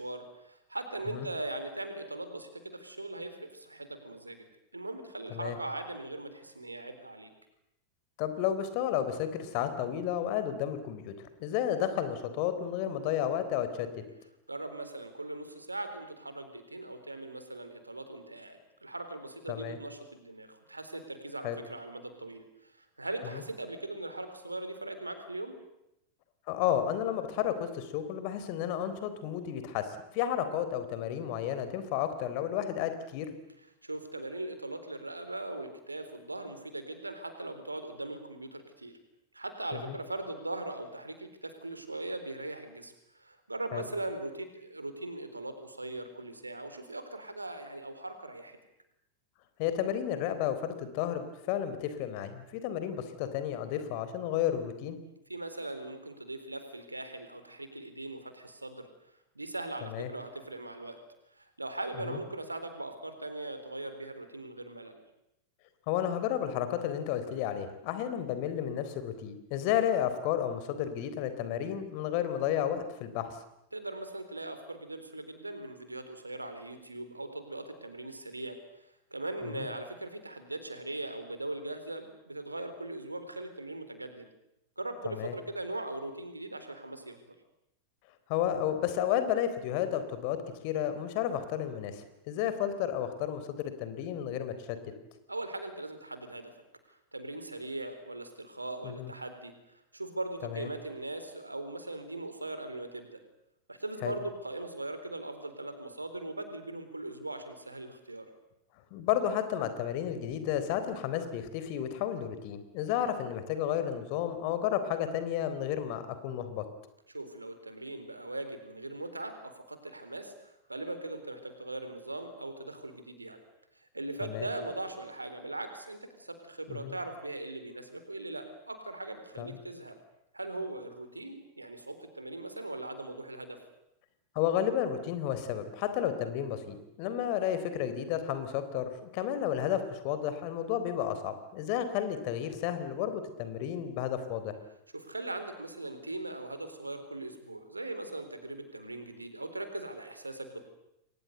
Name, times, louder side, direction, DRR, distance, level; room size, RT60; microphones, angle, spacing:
voice 1, 0.0-4.5 4.7-7.3 14.5-25.6 33.8-39.0 39.3-48.6 55.3-58.9 59.4-61.0 61.4-65.0 73.7-84.3 84.8-87.3 95.3-96.6 96.9-103.2 103.7-108.3 117.1-123.4 123.8-129.9 130.3-133.6 144.9-150.6, right 2 dB, 80° right, 9 dB, 4.1 m, -40 dB
voice 2, 8.2-14.0 19.5-19.8 21.4-21.6 23.3-23.4 26.5-33.3 39.7-40.0 43.7-43.9 49.6-55.0 59.8-60.1 62.1-62.2 65.9-73.4 79.4-79.7 85.1-85.3 88.3-94.8 98.8-99.1 100.4-100.7 104.0-104.2 108.9-116.6 124.2-124.5 126.7-126.9 129.4-129.6 134.4-144.5, left 10 dB, 45° left, 10 dB, 3.9 m, -32 dB
30.0 x 23.0 x 8.1 m, 0.85 s
figure-of-eight pair, 90°, 0 cm